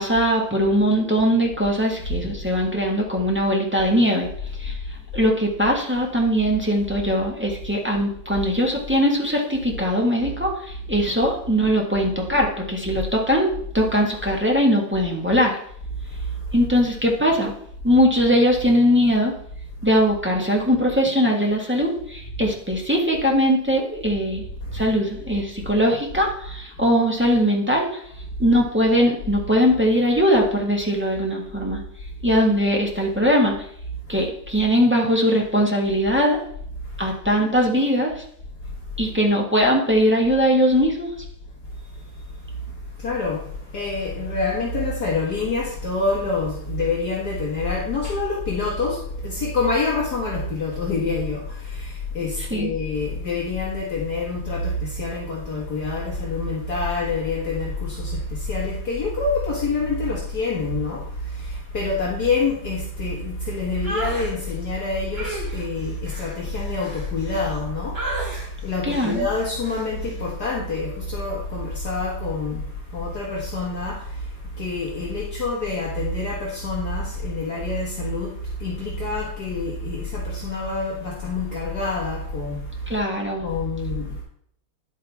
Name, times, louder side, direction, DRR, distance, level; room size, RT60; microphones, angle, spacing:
voice 1, 0.0-4.3 4.5-4.8 5.1-15.6 16.5-17.5 17.8-19.3 19.8-24.4 24.7-28.0 28.4-31.8 32.2-33.7 34.1-36.4 37.0-38.2 39.0-41.1 52.5-52.7 68.8-69.3 82.9-83.4, equal, 5° right, -1 dB, 1.4 m, -20 dB
voice 2, 16.1-16.5 24.6-24.8 36.8-37.0 41.7-42.3 42.7-83.0 83.4-84.2, left 3 dB, 55° left, -4 dB, 2.2 m, -27 dB
sound 1, 63.8-64.3 65.1-67.6 67.9-68.5 68.9-69.2 69.6-69.9, right 1 dB, 30° right, 2.8 m, -33 dB
10.0 x 8.6 x 3.5 m, 0.66 s
omnidirectional pair, 2.1 m